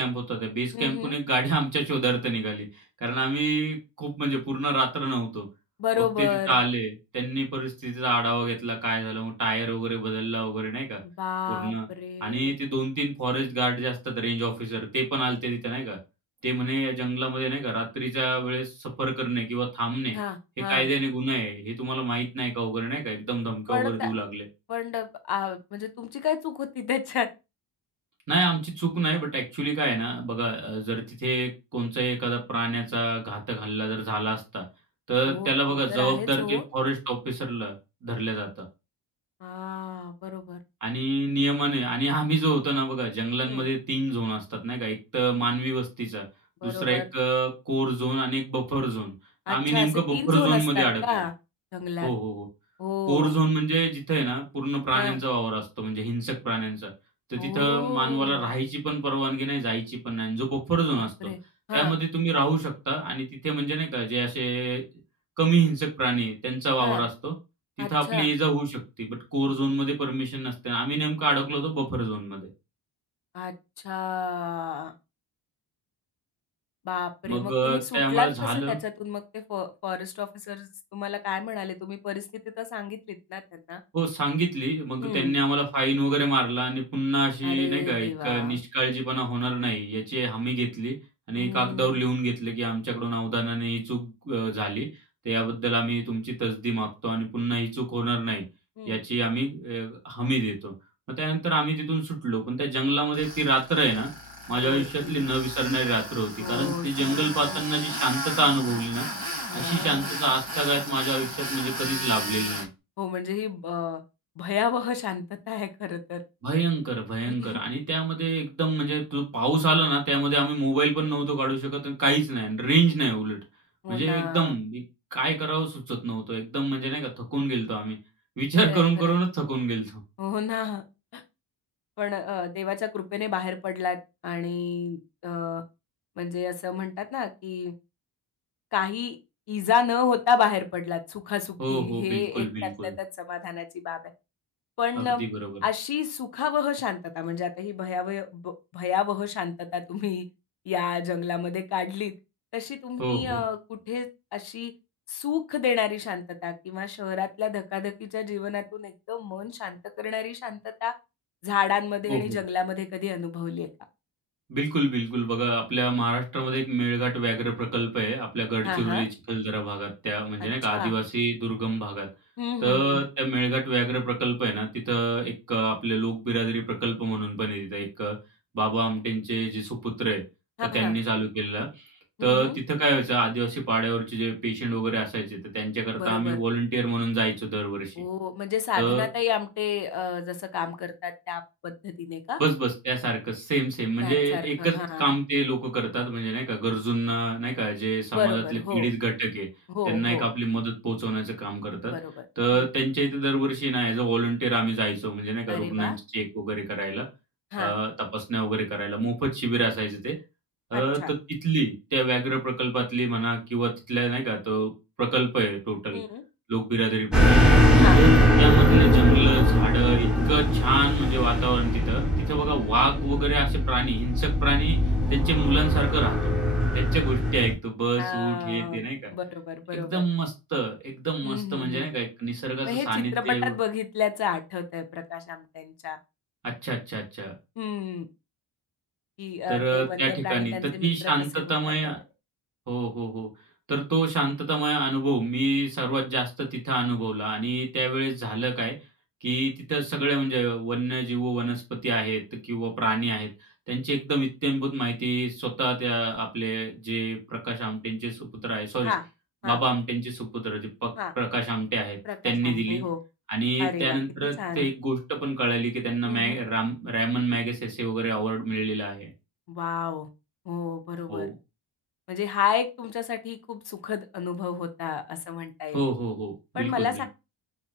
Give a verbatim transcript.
Camp होता. त्या base हं, कॅम्पहून हं. एक गाडी आमच्या शोधार्थ निघाली. कारण आम्ही खूप म्हणजे पूर्ण रात्र नव्हतो. मग ते तिथं बरोबर. आले. त्यांनी परिस्थितीचा आढावा घेतला. काय झालं? मग टायर वगैरे बदलला वगैरे नाही का पूर्ण आणि बापरे! ते दोन तीन फॉरेस्ट गार्ड जे असतात रेंज ऑफिसर ते पण आले होते तिथे नाही का. ते म्हणे या जंगलामध्ये नाही का रात्रीच्या वेळेस सफर करणे किंवा थांबणे हां, हे हां. कायद्याने गुन्हा आहे. हे तुम्हाला माहीत नाही का? वगैरे नाही का एकदम धमक्या पण वगैरे त्या देऊ लागले. पण आ, म्हणजे तुमची काय चूक होती त्याच्यात? नाही आमची चूक नाही. बट ॲक्चुअली काय आहे ना बघा अ, जर तिथे कोणचाही एखादा प्राण्याचा घातक हल्ला जर झाला असता, तर हो, त्याला ते बघा तर आहेच जबाबदार ते हो. फॉरेस्ट ऑफिसरला धरलं जातं. हां, बरोबर. आणि नियमाने आणि आम्ही जो होतो ना बघा हं. जंगलांमध्ये तीन झोन असतात नाही का. एक तर मानवी वस्तीचा, दुसरा बरोबर. एक अ, कोर झोन आणि एक बफर झोन. तर आम्ही अच्छा असे नेमकं तीन बफर झोन झोनमध्ये असतात अडकलो. का जंगलात? हो, हो, हो. कोर हो. झोन म्हणजे जिथे आहे ना पूर्ण हां. प्राण्यांचा वावर असतो म्हणजे हिंसक प्राण्यांचा. तर तिथं मानवाला ओह! राहायची पण परवानगी नाही, जायची पण नाही आणि जो बफर झोन असतो, बापरे! हां. त्यामध्ये तुम्ही राहू शकता आणि तिथे म्हणजे नाही का जे असे कमी हिंसक प्राणी आहे त्यांचा वावर हां. असतो. तिथं आपली अच्छा. ये-जा होऊ शकते. बट कोर झोनमध्ये परमिशन नसते. आम्ही नेमकं अडकलो होतो बफर झोनमध्ये. अच्छा. बापरे! मग मग अ, तुम्ही सुटलात त्यामुळे कसे झालं त्याच्यातून? मग ते फॉ फॉरेस्ट ऑफिसर्स तुम्हाला काय म्हणाले? तुम्ही परिस्थिती तर सांगितलीत ना त्यांना? हो, सांगितली. मग हं. त्यांनी आम्हाला फाईन वगैरे मारला आणि पुन्हा अशी नाही अरे का एक देवा! अ, निष्काळजीपणा होणार नाही याची हमी घेतली आणि कागदावर हं. लिहून घेतलं, की आमच्याकडून अवधानाने ही चूक अ, झाली. तर याबद्दल आम्ही तुमची तसदी मागतो आणि पुन्हा ही चूक होणार नाही हं. याची आम्ही अ, हमी देतो. मग त्यानंतर आम्ही तिथून सुटलो. पण त्या जंगलामध्ये ती रात्र आहे ना, माझ्या आयुष्यातली न विसरणारी रात्र होती. कारण हो, ते जंगल पाहताना जी शांतता अनुभवली ना, अशी शांतता आजतागायत माझ्या आयुष्यात म्हणजे कधीच लाभलेली नाही. हो, म्हणजे ही ब भयावह शांतता आहे खरं तर. भयंकर, भयंकर आणि त्यामध्ये एकदम म्हणजे तो पाऊस आला ना, त्यामध्ये आम्ही मोबाईल पण नव्हतो काढू शकत आणि काहीच नाही आणि रेंज नाही उलट. हो म्हणजे एकदम ना. एक काय करावं सुचत नव्हतं. एकदम म्हणजे नाही का थकून गेलतो आम्ही. विचार खरंय, करून खरंय. करूनच थकून गेलतो. हो ना. पण अ, देवाच्या कृपेने बाहेर पडलात आणि अ, म्हणजे असं म्हणतात ना, की काही इजा न होता बाहेर पडलात सुखासुखी. हो, हो. हे एक बिलकुल, त्यातल्या बिलकुल. त्यात समाधानाची बाब आहे. पण अ, अगदी बरोबर. अशी सुखावह शांतता म्हणजे आता ही भयावह भ भयावह शांतता तुम्ही या जंगलामध्ये काढलीत. तशी हो, तुम्ही हो. अ, कुठे अशी सुख देणारी शांतता किंवा शहरातल्या धकाधकीच्या जीवनातून एकदम मन शांत करणारी शांतता झाडांमध्ये हो, आणि हो. जंगलामध्ये कधी अनुभवली आहे का? बिलकुल, बिलकुल. बघा आपल्या महाराष्ट्रामध्ये एक मेळघाट व्याघ्र प्रकल्प आहे. आपल्या हां, हां. गडचिरोली, चिखलदरा भागात त्या म्हणजे नाही का अच्छा. आदिवासी दुर्गम भागात. हं, हं, हं. तर त्या मेळघाट व्याघ्र प्रकल्प आहे ना, तिथं एक अ, आपले लोकबिरादरी प्रकल्प म्हणून पण आहे तिथं एक अ, बाबा आमटेंचे जे सुपुत्र आहे, तर हां, हां. त्यांनी चालू केलेला. हं, तर हं. तिथं काय व्हायचं आदिवासी पाड्यावरचे जे पेशंट वगैरे असायचे, तर त्यांच्याकरता आम्ही बरोबर. व्हॉलंटिअर म्हणून जायचो दरवर्षी. ओह! म्हणजे तर साधनाताई आमटे अ, जसं काम करतात त्या पद्धतीने का? बस, बस. त्यासारखंच सेम, सेम. म्हणजे त्याचसारखं. एकच हां. काम ते लोकं करतात म्हणजे नाही का गरजूंना नाही का जे बरोबर. समाजातले हो. पीडित घटक आहे, हो, त्यांना एक हो. आपली मदत पोहोचवण्याचं काम करतात. बरोबर. तर हं. त्यांच्या इथे दरवर्षी ना ॲज अ व्हॉलंटिअर आम्ही जायचो म्हणजे नाही का अरे वाह! रुग्णांचे चेक वगैरे करायला, हां. अ, तपासण्या वगैरे करायला. मोफत शिबिर असायचं ते. अ, अच्छा. तर तिथली त्या व्याघ्र प्रकल्पातली म्हणा किंवा तिथल्या नाही का तो प्रकल्प आहे टोटल हं. लोकबिरादरी प्रकल्प. तर हां. त्यामधलं जंगलं, झाडं इतकं छान म्हणजे वातावरण तिथं. तिथं बघा वाघ वगैरे असे प्राणी, हिंसक प्राणी त्यांच्या मुलांसारखं राहतो. त्यांच्या गोष्टी ऐकतो. बस, उठ, हे ते हां. नाही का. बरोबर, बरोबर. एकदम मस्त, एकदम हं, मस्त हं, म्हणजे हं. नाही का एक मग निसर्गाचं हे सानिध्य चित्रपटात बघितल्याचं आठवतंय प्रकाश आमटेंच्या. अच्छा, अच्छा, अच्छा. हं. की अ, तर ते अ, त्या वन्यप्राणी ठिकाणी तर त्यांचे ती मित्र कसे होतात शांततामय वगैरे. हो, हो, हो. तर तो शांततामय अनुभव मी सर्वात जास्त तिथं अनुभवला आणि त्यावेळेस झालं काय, की तिथं सगळे म्हणजे वन्यजीव, वनस्पती आहेत किंवा प्राणी आहेत, त्यांची एकदम इत्थंभूत माहिती स्वतः त्या आपले जे प्रकाश आमटेंचे सुपुत्र आहे सॉरी हां, हां, बाबा आमटेंचे सुपुत्र जे प हां. प्रकाश आमटे आहेत, प्रकाश त्यांनी आमटे. दिली हो. आणि अरे वाह! किती त्यानंतर तिथे छान. एक गोष्ट पण कळाली, की त्यांना हं, हं. मॅ राम रॅमन मॅगसेसे वगैरे अवॉर्ड मिळालेला आहे. वॉव! हो, बरोबर. हो. म्हणजे हा एक तुमच्यासाठी खूप सुखद अनुभव होता असं म्हणता येईल. हो, हो, हो. पण बिलकुल, मला सांग बिलकुल.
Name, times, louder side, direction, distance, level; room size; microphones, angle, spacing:
voice 1, 0.0-2.7 3.0-5.5 6.2-11.0 11.5-11.9 12.2-16.0 16.4-20.2 20.7-24.4 28.3-34.6 35.1-37.7 38.0-38.5 40.8-46.2 46.6-49.1 49.5-51.2 52.0-52.5 53.1-56.9 57.3-61.3 61.7-64.8 65.4-67.3 67.9-72.5 77.3-78.8 83.9-90.9 91.3-94.9 95.2-98.4 98.9-100.7 101.2-104.1 104.5-109.1 109.5-112.7 116.4-123.4 123.9-124.8 125.1-128.0 128.4-129.9 141.6-142.9 145.0-145.6 153.0-153.4 162.1-162.4 164.5-172.1 172.6-178.2 178.5-180.2 180.7-181.8 182.2-187.9 188.8-189.1 192.4-199.5 199.8-202.0 202.4-207.0 207.6-210.2 210.7-214.7 215.0-216.0 216.5-217.4 217.9-218.1 218.4-224.8 225.1-226.3 226.7-229.1 229.7-233.5 236.4-237.3 239.5-242.0 242.7-243.3 243.7-248.7 249.2-253.3 253.7-258.9 259.4-262.0 262.2-262.8 263.3-269.1 271.1-271.3 275.7-277.1, right 2 dB, 40° right, 1.3 m, -27 dB
voice 2, 0.7-1.1 5.8-6.6 11.0-12.5 20.1-20.9 23.7-24.1 24.7-27.3 35.2-35.5 35.9-36.6 39.4-40.6 43.5-43.6 46.6-47.1 49.5-51.3 51.7-52.1 52.8-53.4 54.9-55.2 57.4-58.5 61.0-61.4 61.7-61.9 66.8-67.0 67.8-68.3 73.3-73.5 73.8-74.9 76.8-83.8 85.0-85.4 87.4-88.6 91.4-92.0 98.8-99.0 104.6-105.2 106.4-107.2 107.4-107.6 109.5-110.1 113.0-114.0 114.4-116.2 117.3-117.6 123.8-124.6 128.6-129.2 130.2-130.8 131.1-131.2 132.0-134.0 134.2-135.6 136.2-137.7 138.7-139.2 139.5-144.0 144.8-145.2 145.6-150.3 150.7-152.1 152.5-154.7 155.1-160.9 161.4-163.7 168.6-169.0 170.4-170.9 172.4-173.0 180.6-180.9 182.2-182.6 186.0-186.4 188.0-192.4 194.0-195.1 198.1-198.9 199.7-200.3 201.9-202.3 202.5-202.7 205.5-206.0 207.5-207.7 210.7-211.1 215.9-216.2 217.8-218.0 227.9-228.8 229.1-230.0 231.2-231.9 232.7-236.0 237.6-238.1 239.2-241.4 241.8-241.9 258.8-259.0 259.4-259.6 261.0-261.1 262.1-263.0 263.6-264.7 266.1-266.4 269.5-270.1 270.5-271.3 272.1-275.8 276.5-277.0, left 8 dB, 60° left, 0.5 m, -30 dB
Tools, 103.1-112.6, equal, 20° right, 1.7 m, -34 dB
sound 1, 217.1-227.5, equal, ahead, 0.7 m, -21 dB
4.2 x 2.6 x 2.6 m
wide cardioid pair, 150°, 46 cm